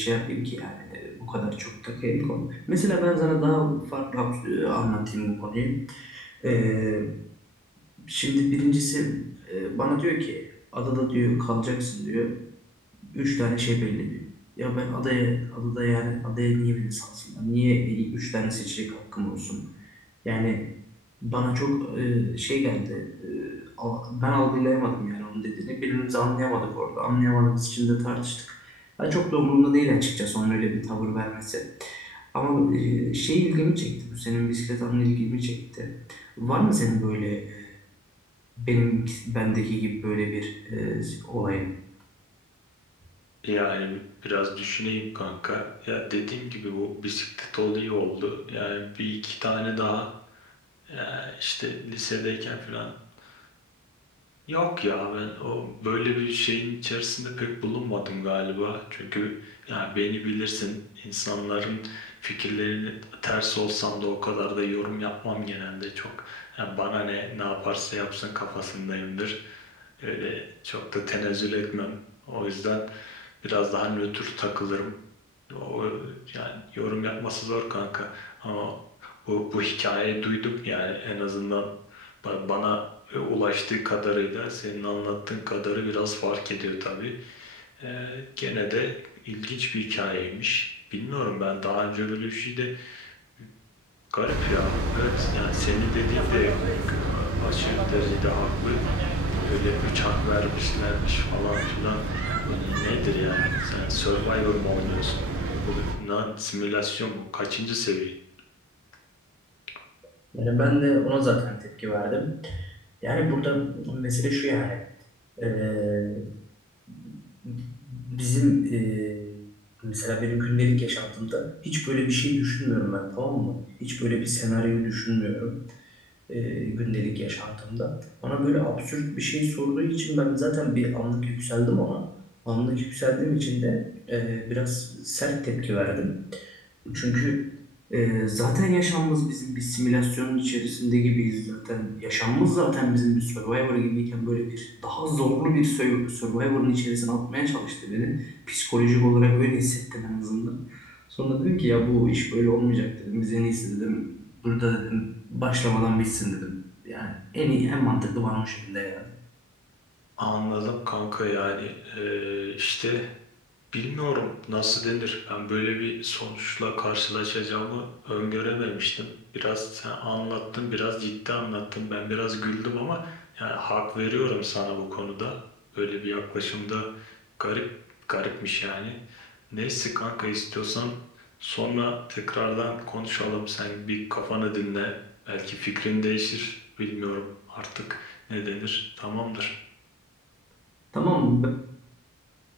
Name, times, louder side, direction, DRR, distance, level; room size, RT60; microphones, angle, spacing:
voice 1, 0.0-7.2 8.1-10.5 10.7-12.4 13.1-14.2 14.6-19.7 20.2-20.7 21.2-28.4 28.6-28.7 29.0-37.7 38.6-41.7 110.3-112.7 113.0-114.8 115.4-116.3 116.9-119.4 119.8-125.6 126.3-127.9 128.2-132.1 132.5-136.6 136.9-137.5 137.9-154.1 154.4-156.6 156.8-159.1 190.9-191.5, equal, ahead, -4 dB, 0.6 m, -25 dB
voice 2, 43.4-50.1 50.4-50.5 50.9-52.9 53.2-53.4 54.5-62.9 63.2-72.0 72.3-74.9 75.5-78.7 79.0-89.0 89.2-93.5 94.1-96.5 96.9-108.1 160.2-163.1 163.7-175.4 175.7-177.6 178.1-180.9 181.4-184.9 185.3-189.5, left 3 dB, 60° left, 4 dB, 0.4 m, -29 dB
sound 1, 94.3-106.0, right 2 dB, 60° right, 0.4 m, -27 dB
2.8 x 2.4 x 2.6 m, 0.66 s
head